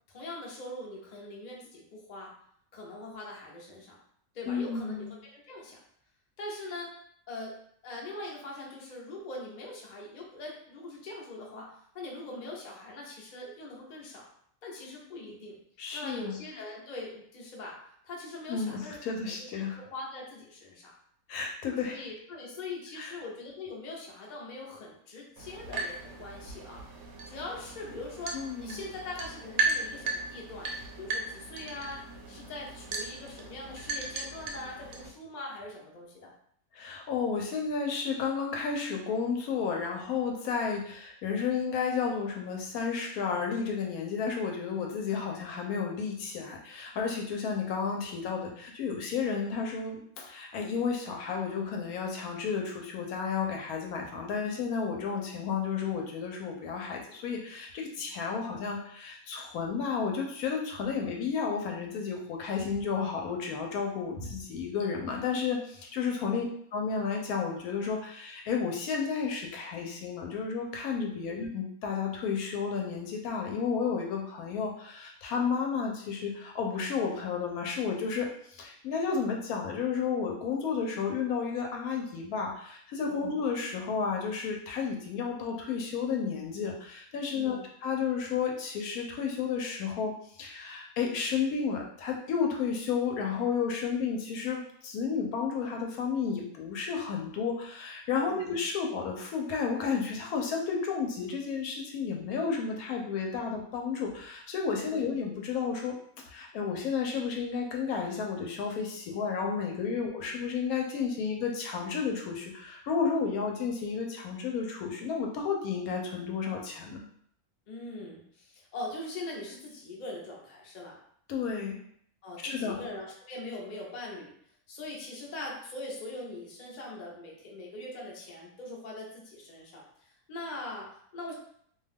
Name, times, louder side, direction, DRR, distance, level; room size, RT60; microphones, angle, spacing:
voice 1, 0.1-2.3 2.7-4.0 4.3-5.8 6.4-7.0 7.3-14.3 14.6-15.6 15.9-19.0 19.2-20.9 21.9-26.8 27.3-36.3 58.0-58.1 64.1-64.3 66.2-66.5 71.2-71.4 83.0-83.3 87.3-87.7 98.2-98.6 104.8-105.1 117.7-121.0 122.2-124.3 124.7-131.3, left 2 dB, 50° left, -2 dB, 0.5 m, -42 dB
voice 2, 4.5-5.1 15.8-16.4 18.5-19.8 21.3-22.0 23.0-23.1 28.3-28.8 36.7-66.4 66.7-90.1 90.4-106.0 106.2-117.0 121.3-121.8 122.4-122.8, left 6 dB, 80° left, 1 dB, 1.1 m, -32 dB
sound 1, 25.4-35.1, right 3 dB, 80° right, 1.0 m, -36 dB
2.5 x 2.2 x 3.3 m, 0.65 s
omnidirectional pair, 1.6 m